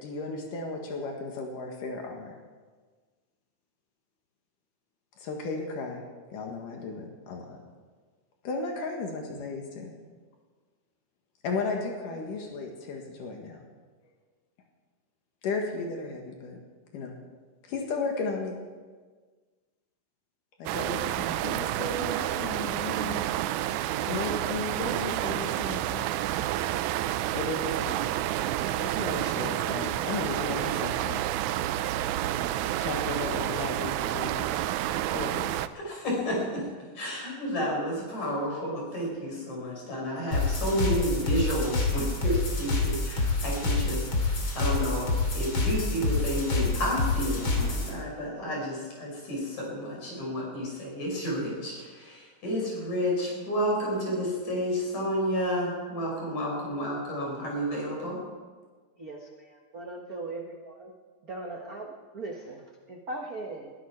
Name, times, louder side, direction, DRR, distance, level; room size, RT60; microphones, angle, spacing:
voice 1, 0.0-2.4 5.2-6.0 6.3-7.6 8.4-9.9 11.4-13.6 15.4-16.6 16.9-17.2 17.6-18.6 20.6-23.2 24.0-26.1 27.3-28.0 28.8-31.2 32.8-34.5 35.1-35.5, left 3 dB, 80° left, 1 dB, 3.3 m, -35 dB
sound 1, 20.7-35.7, right 13 dB, 80° right, 1.8 m, -29 dB
voice 2, 35.8-36.7 37.0-58.2, equal, 60° left, -2 dB, 6.8 m, -31 dB
sound 2, 40.3-47.9, left 3 dB, 40° left, 3.1 m, -27 dB
voice 3, 59.0-60.9 61.2-63.7, right 2 dB, 55° right, 1 dB, 0.9 m, -39 dB
20.5 x 14.0 x 4.8 m, 1.5 s
omnidirectional pair, 3.7 m